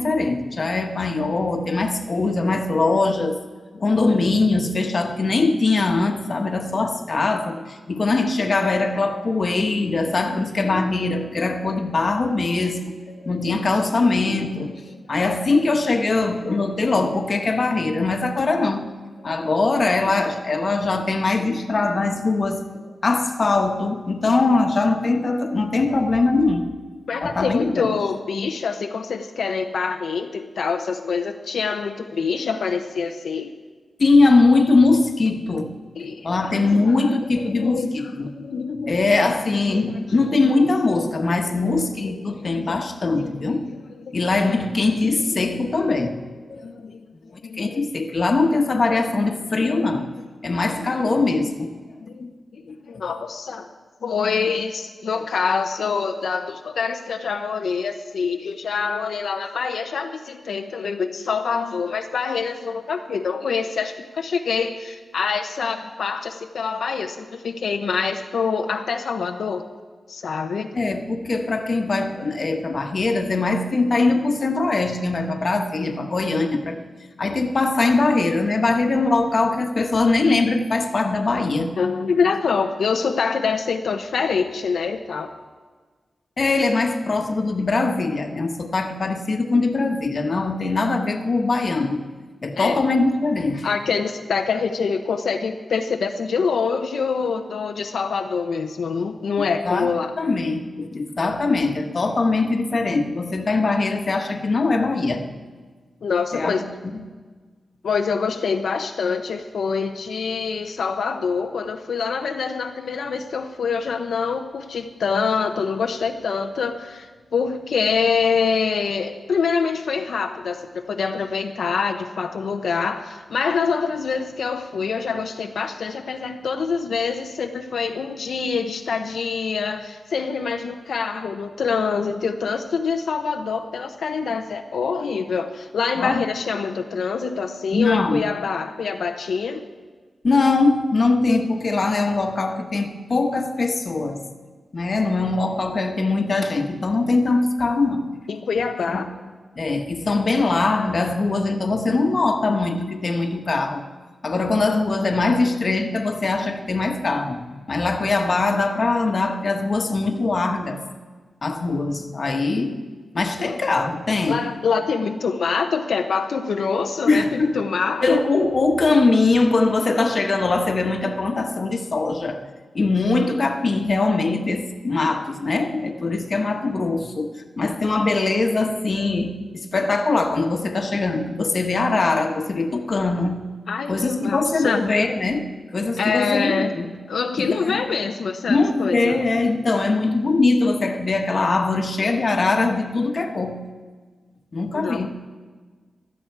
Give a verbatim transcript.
diferente, já é maior, tem mais coisa, mais lojas, condomínios fechados que nem tinha antes, sabe? Era só as casas. E quando a gente chegava era aquela poeira, sabe? Por isso que é barreira, porque era cor de barro mesmo, não tinha calçamento. Aí assim que eu cheguei, eu notei logo por que que é barreira, mas agora não. Agora ela, ela já tem mais estrada nas ruas, asfalto, então já não tem, tanto, não tem problema nenhum. Mas ela tem tá muito grande. Bicho, assim como vocês querem barreto e tal, essas coisas, tinha muito bicho, aparecia assim? Tinha muito mosquito, lá tem muito tipo de mosquito. É assim, não tem muita mosca, mas mosquito tem bastante, viu? E lá é muito quente e seco também. Muito quente e seco. Lá não tem essa variação de frio, não. É mais calor mesmo. Nossa, pois no caso da, dos lugares que eu já morei, assim, que eu já morei lá na Bahia, já visitei também de Salvador, mas Barreiras eu nunca vi, não conheci, acho que nunca cheguei a essa parte assim pela Bahia, eu sempre fiquei mais pro, até Salvador, sabe? É, porque para quem vai é, para Barreiras é mais quem tá indo pro Centro-Oeste, quem vai para Brasília, para Goiânia, pra... aí tem que passar em Barreiras, né? Barreiras é um local que as pessoas nem lembram que faz parte da Bahia. Não, e o sotaque deve ser tão diferente, né, e tal. É, ele é mais próximo do de Brasília, é um sotaque parecido com o de Brasília, não tem nada a ver com o baiano. É totalmente é. diferente. Aquele sotaque a gente consegue perceber assim de longe o do, de Salvador mesmo, não, não é como lá. Exatamente, exatamente, é totalmente diferente. Você está em Barreiras, você acha que não é Bahia. Nossa, é pois, pois eu gostei bastante, foi de Salvador. Quando eu fui lá, na verdade, na primeira vez que eu fui, eu já não curti tanto, não gostei tanto. Porque, primeiramente, foi rápido, assim, para poder aproveitar, de fato, o lugar. Mas nas outras vezes que eu fui, eu já gostei bastante, apesar de todas as vezes sempre foi um dia de estadia, sempre mais no carro, no trânsito. E o trânsito de Salvador, pelas caridades, é horrível. Lá em Barreiras tinha muito trânsito, assim, ou em Cuiabá, Cuiabá tinha? Não, não tem, porque lá é um local que tem poucas pessoas. Né? Não é um local que tem muita gente, então não tem tantos carros não. Em Cuiabá? É, e são bem largas as ruas, então você não nota muito que tem muito carro. Agora quando as ruas é mais estreita, você acha que tem mais carro. Mas lá em Cuiabá dá para andar, porque as ruas são muito largas, as ruas. Aí, mas tem carro, tem. Lá, lá tem muito mato, porque é Mato Grosso, né? Tem muito mato. o, o caminho, quando você está chegando lá, você vê muita plantação de soja. E muito capim, realmente, esses matos, né? É por isso que é Mato Grosso. Mas tem uma beleza, assim, espetacular. Quando você está chegando, você vê arara, você vê tucano. Ai, coisas que nossa. Você não vê, né? Coisas que é... você não vê. O que não vê mesmo, essas não coisas. Vê, é, então, é muito bonito você ver aquela árvore cheia de arara de tudo que é cor. Nunca não. vi.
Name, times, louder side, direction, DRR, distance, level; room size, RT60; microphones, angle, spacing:
voice 1, 0.0-3.4 3.7-12.9 13.2-14.8 15.1-18.9 19.2-22.6 23.0-26.7 27.2-28.0 34.0-35.7 36.1-38.3 38.8-43.6 44.1-46.2 46.5-46.6 47.6-50.1 50.4-51.7 52.2-52.3 70.7-76.8 77.2-81.7 86.4-92.0 92.4-93.7 99.6-99.9 100.2-105.2 106.3-106.6 106.9-107.0 136.0-136.2 137.7-138.3 140.2-144.2 144.7-148.1 148.9-149.0 149.6-153.8 154.2-160.8 161.4-162.8 163.1-164.4 167.0-167.6 168.0-172.4 172.7-183.5 183.9-186.9 187.4-187.8 188.5-193.7 194.5-195.1, left 3 dB, 45° left, 5 dB, 1.2 m, -21 dB
voice 2, 27.1-33.5 36.0-37.1 37.5-39.3 39.7-39.8 40.2-40.7 41.5-41.7 42.0-42.1 42.5-43.8 44.1-44.2 46.6-47.0 47.4-47.8 52.0-53.7 54.0-69.6 70.1-70.7 81.8-85.3 92.6-92.8 93.6-100.2 106.0-106.7 107.8-139.7 148.3-149.1 163.4-163.6 164.3-168.2 183.7-184.8 186.0-186.7 187.1-189.2 194.7-195.1, left 5 dB, 90° left, 5 dB, 0.7 m, -25 dB
16.5 x 12.5 x 4.6 m, 1.4 s
wide cardioid pair, 120°, 0 cm